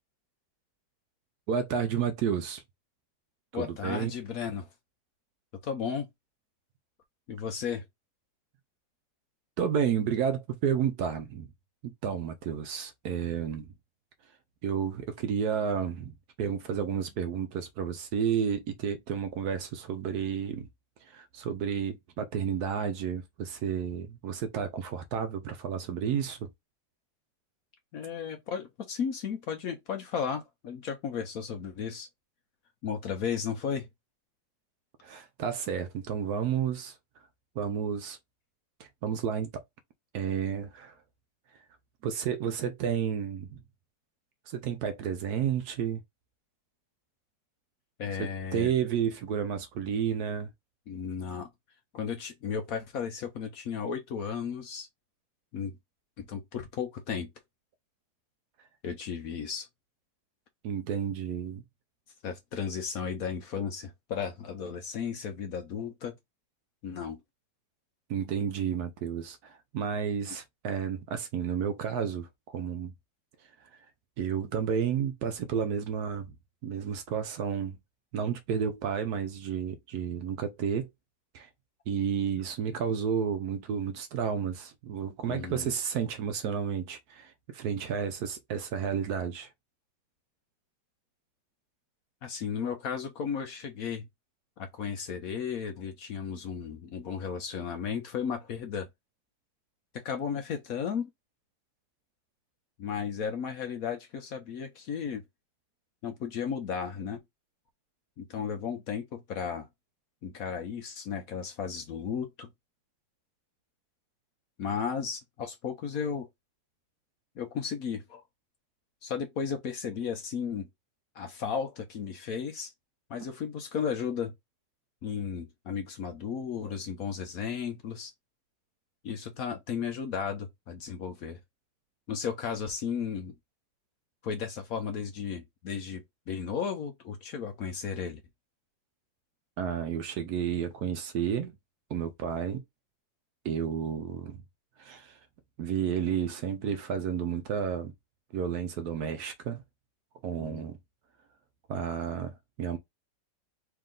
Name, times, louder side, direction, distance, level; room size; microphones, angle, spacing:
voice 1, 1.5-2.6 3.5-4.1 9.6-11.5 11.8-13.7 14.6-20.7 21.0-26.5 35.0-37.0 37.6-38.2 38.8-39.6 40.1-40.9 42.0-43.6 44.5-46.0 48.2-50.5 60.6-61.6 68.1-72.9 74.2-76.3 76.6-77.8 78.1-80.9 81.3-81.5 81.9-89.5 139.6-141.6 141.9-142.6 143.4-144.4 144.8-145.2 145.6-147.9 148.3-149.6 150.2-150.8 151.7-152.8, right 7 dB, 70° right, 1.0 m, -31 dB
voice 2, 3.5-4.7 5.6-6.1 7.3-7.8 27.9-32.1 32.8-33.9 48.0-48.7 50.9-51.5 51.9-54.9 55.5-55.8 56.2-57.3 58.8-59.7 62.2-66.2 66.8-67.2 85.3-85.7 92.2-94.1 94.6-98.9 99.9-101.1 102.8-105.2 106.0-107.2 108.2-109.7 110.2-112.5 114.6-116.3 117.4-118.2 119.0-120.7 121.1-122.7 123.1-124.3 125.0-128.1 129.0-131.4 132.1-133.3 134.2-138.2 150.4-150.7, left 7 dB, 65° left, 1.0 m, -34 dB
3.5 x 2.9 x 3.7 m
omnidirectional pair, 1.9 m